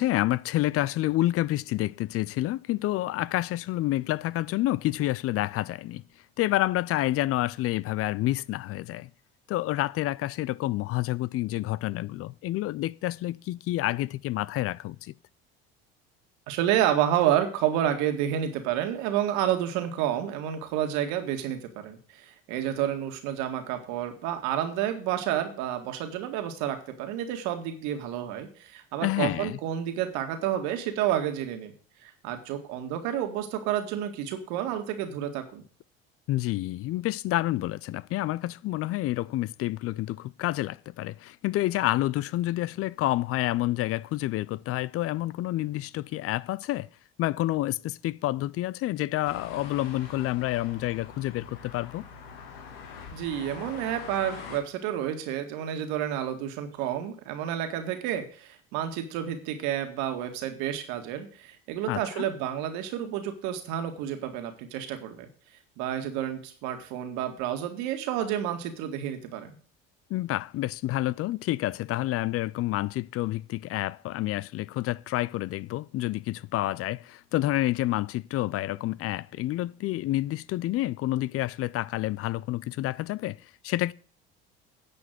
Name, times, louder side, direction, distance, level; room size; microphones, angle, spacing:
voice 1, 0.0-6.0 6.4-9.1 9.5-15.1 29.0-29.6 36.3-46.9 47.2-52.1 61.9-62.3 70.1-83.4 83.6-83.9, left 16 dB, 50° left, 0.5 m, -28 dB
voice 2, 16.5-31.7 32.0-35.6 53.1-65.3 65.8-69.6, right 10 dB, 75° right, 2.0 m, -30 dB
cars passing, 49.2-54.6, left 6 dB, 85° left, 1.9 m, -44 dB
9.6 x 5.2 x 7.9 m
supercardioid pair, 80°, 29 cm